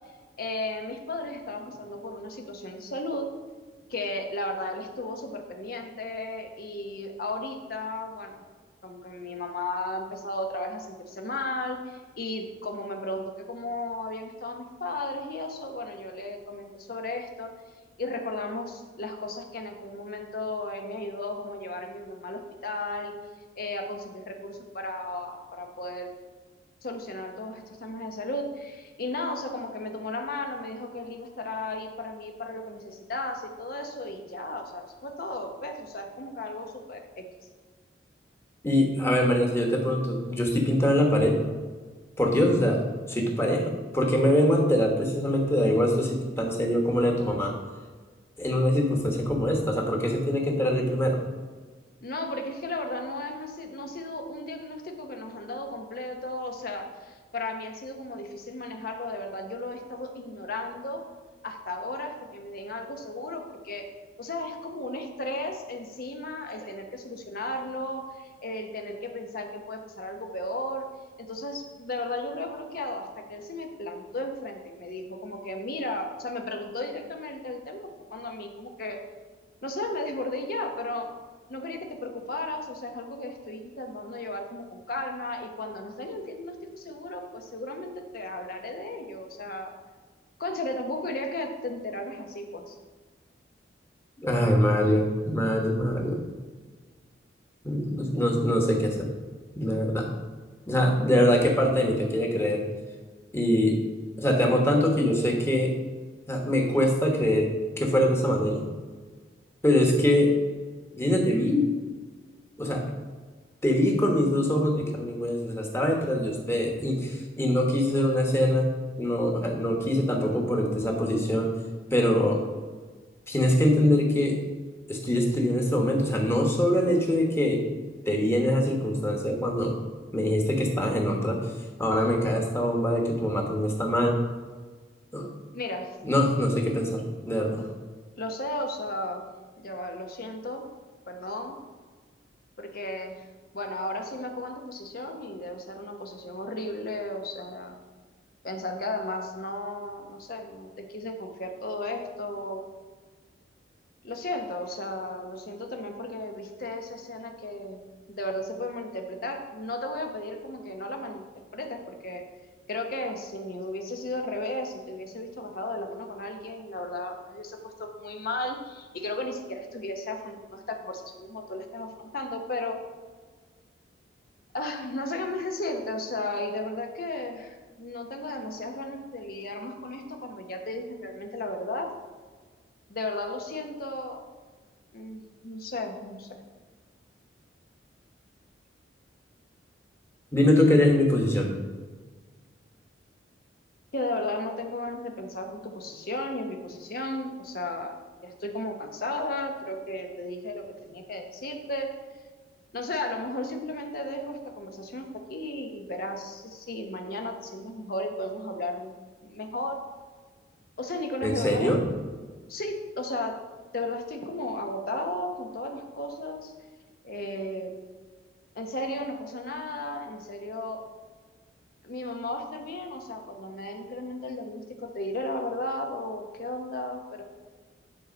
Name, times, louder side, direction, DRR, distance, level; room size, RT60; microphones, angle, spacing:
voice 1, 0.4-3.3 3.9-8.4 8.8-17.5 18.0-23.1 23.6-26.1 26.8-37.2 52.0-61.0 61.4-63.9 64.2-70.8 71.2-79.0 79.6-81.1 81.5-89.7 90.4-92.8 106.4-106.5 135.5-136.0 138.2-139.3 139.6-140.7 141.1-141.6 142.6-143.3 143.5-147.8 148.4-152.6 154.0-157.8 158.1-161.2 161.5-162.2 162.7-172.8 174.5-181.9 182.9-184.2 184.9-186.4 193.9-198.0 198.2-201.9 202.7-208.9 209.2-209.8 210.8-211.7 212.5-213.4 213.7-216.5 217.0-217.7 218.5-220.8 221.8-227.2, left 1 dB, 55° left, 4 dB, 1.0 m, -34 dB
voice 2, 38.6-41.4 42.2-43.6 43.9-47.6 48.4-51.2 94.2-96.2 97.6-99.1 99.5-100.1 100.7-102.6 103.3-103.8 104.2-105.7 106.3-107.5 107.8-108.6 109.6-110.4 110.9-111.7 112.6-112.8 113.6-118.7 119.0-121.5 121.9-122.4 123.3-124.4 124.9-127.6 128.1-129.8 130.1-131.5 131.8-134.2 135.1-135.3 136.0-137.7 190.3-191.5 211.2-211.8, left 1 dB, 15° left, 0 dB, 1.3 m, -24 dB
10.0 x 4.3 x 5.3 m, 1.4 s
head